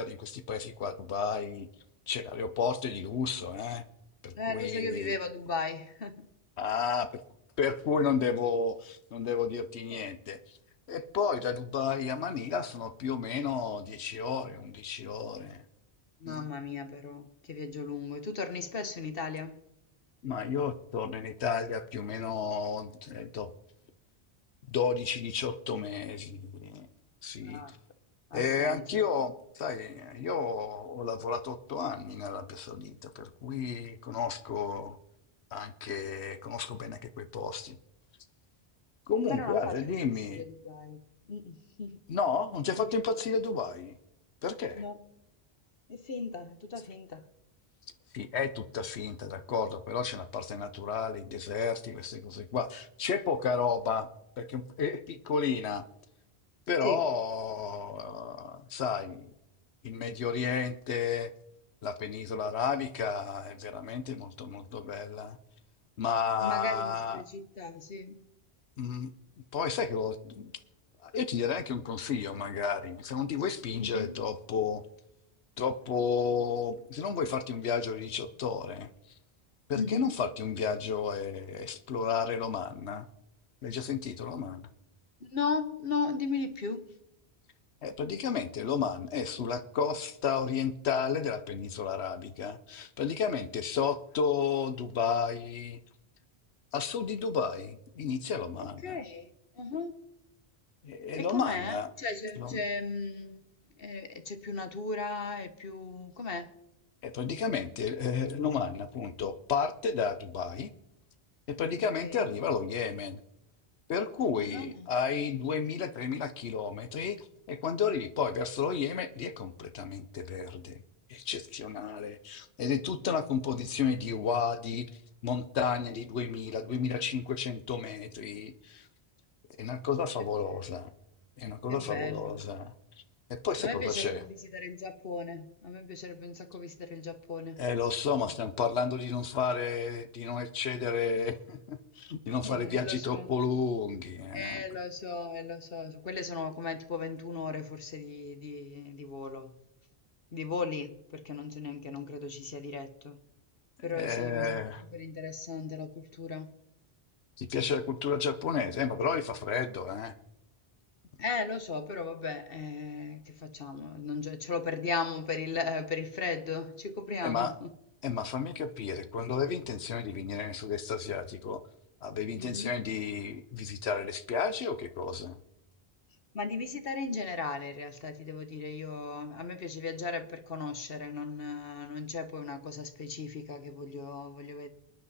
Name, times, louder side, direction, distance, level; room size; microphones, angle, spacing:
voice 1, 0.0-1.7 2.1-3.8 4.2-5.1 6.6-7.1 7.6-10.6 10.9-15.6 16.3-16.5 20.2-23.5 24.7-26.9 27.2-27.8 28.3-35.0 35.5-37.8 39.1-40.4 42.1-43.9 44.4-44.8 48.1-54.1 54.4-55.8 56.7-59.3 59.8-61.3 61.8-65.4 66.0-67.2 68.8-69.1 69.5-70.5 71.0-74.8 75.6-78.9 79.7-83.1 83.6-84.7 87.8-95.8 96.7-98.8 100.8-101.9 102.4-102.6 107.0-110.7 111.5-113.2 113.9-120.8 121.1-124.9 125.2-128.9 129.6-130.9 131.4-132.7 133.3-134.2 137.6-144.6 153.9-154.8 157.4-160.1 167.2-167.5 168.0-171.6 172.0-175.4, left 6 dB, 90° left, 1.1 m, -32 dB
voice 2, 4.3-6.3 9.9-10.0 16.2-19.6 27.5-27.7 28.3-28.8 39.2-39.7 40.4-41.0 41.3-41.9 42.8-42.9 44.8-45.0 45.9-47.2 56.8-57.1 66.4-68.2 73.8-74.2 79.7-80.1 85.2-86.9 98.6-99.3 99.5-100.0 101.1-103.4 103.8-106.5 112.0-112.3 114.4-114.9 131.7-132.4 133.6-137.6 142.4-143.3 144.3-149.5 150.3-153.2 153.8-156.5 161.2-167.7 172.4-172.8 176.3-184.7, left 4 dB, 65° left, 1.3 m, -36 dB
27.5 x 10.5 x 4.2 m
omnidirectional pair, 1.1 m